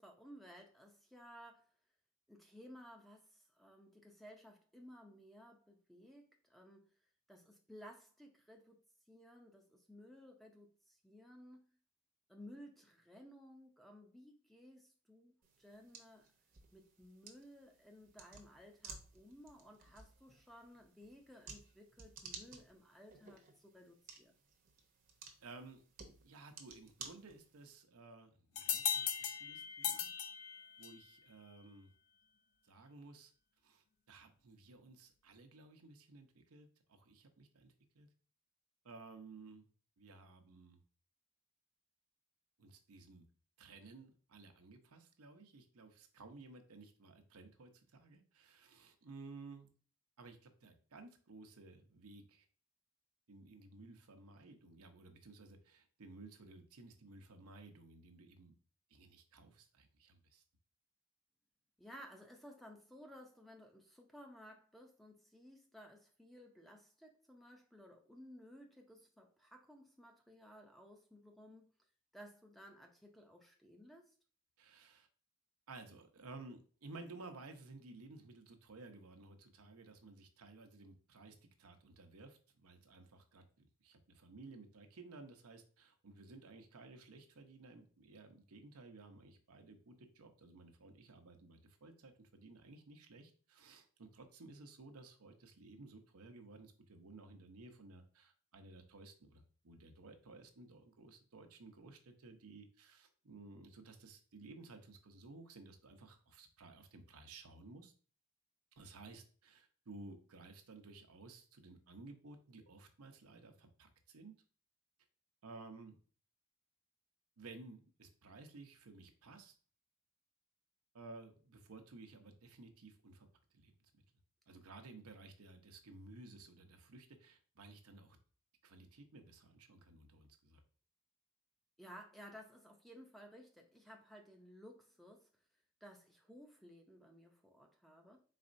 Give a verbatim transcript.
Bei Umwelt ist ja 'n Thema, was, ähm, die Gesellschaft immer mehr bewegt. Ähm, das ist Plastik reduzieren, das ist Müll reduzieren, äh, Mülltrennung. Ähm, wie gehst du denn äh, mit Müll in deinem Alltag um und hast du schon Wege entwickelt, Müll im Alltag zu reduzieren? Ähm, ja, du, im Grunde ist das äh, 'n ganz, ganz wichtiges Thema, wo ich ähm, sagen muss, da haben wir uns alle, glaube ich, ein bisschen entwickelt. Auch ich habe mich da entwickelt. Ähm, wir haben uns diesem Trennen alle angepasst, glaube ich. Ich glaube, es ist kaum jemand, der nicht wa trennt heutzutage. Hm, aber ich glaube, der ganz große Weg in in die Müllvermeidung, ja, oder beziehungsweise den Müll zu reduzieren, ist die Müllvermeidung, indem du eben Dinge nicht kaufst eigentlich am besten. Ja, also ist das dann so, dass du, wenn du im Supermarkt bist und siehst, da ist viel Plastik zum Beispiel oder unnötiges Verpackungsmaterial außen drum, dass du dann Artikel auch stehen lässt? Also, ähm, ich meine, dummerweise sind die Lebensmittel so teuer geworden heutzutage, dass man sich teilweise dem Preisdiktat unterwirft, weil es einfach gerade, ich habe eine Familie mit drei Kindern, das heißt, und wir sind eigentlich keine Schlechtverdiener, im, eher im Gegenteil, wir haben eigentlich beide gute Jobs, also meine Frau und ich arbeiten beide Vollzeit und verdienen eigentlich nicht schlecht. Und trotzdem ist es so, dass heute das Leben so teuer geworden ist. Gut, wir wohnen auch in der Nähe von der, einer der teuersten oder wohl der deu- teuersten deu- groß, deutschen Großstädte, die hm, sodass das die Lebenshaltungskosten so hoch sind, dass du einfach aufs Prei auf den Preis schauen musst. Das heißt, du greifst dann durchaus zu den Angeboten, die oftmals leider verpackt sind. Ähm, wenn es preislich für mich passt, äh, bevorzuge ich aber definitiv unverpackte Lebensmittel. Also gerade im Bereich der, des Gemüses oder der Früchte, weil ich dann auch die Qualität mir besser anschauen kann, unter uns gesagt. Ja, ja, das ist auf jeden Fall richtig. Ich habe halt den Luxus, dass ich Hofläden bei mir vor Ort habe.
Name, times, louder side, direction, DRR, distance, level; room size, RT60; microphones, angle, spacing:
voice 1, 0.0-1.7 2.3-6.9 7.3-8.8 9.1-11.6 12.3-16.3 16.7-24.3 61.8-71.7 72.1-74.1 131.8-135.3 135.8-138.2, equal, ahead, 2 dB, 0.5 m, -57 dB
sound 1, 15.4-27.8, right 5 dB, 40° right, 0.7 m, -56 dB
voice 2, 25.4-25.8 26.2-30.1 30.8-31.9 32.6-33.3 33.6-38.1 38.8-39.7 40.0-40.8 42.6-43.2 43.6-49.7 50.2-52.4 53.3-58.5 58.9-60.4 74.6-75.1 75.7-107.9 108.8-114.3 115.4-115.9 117.4-119.5 120.9-123.3 123.5-124.0 124.5-128.2 128.6-130.6, right 3 dB, 85° right, 6 dB, 0.7 m, -56 dB
sound 2, 28.6-31.1, left 8 dB, 70° left, 0.4 m, -38 dB
4.1 x 4.1 x 2.6 m, 0.40 s
head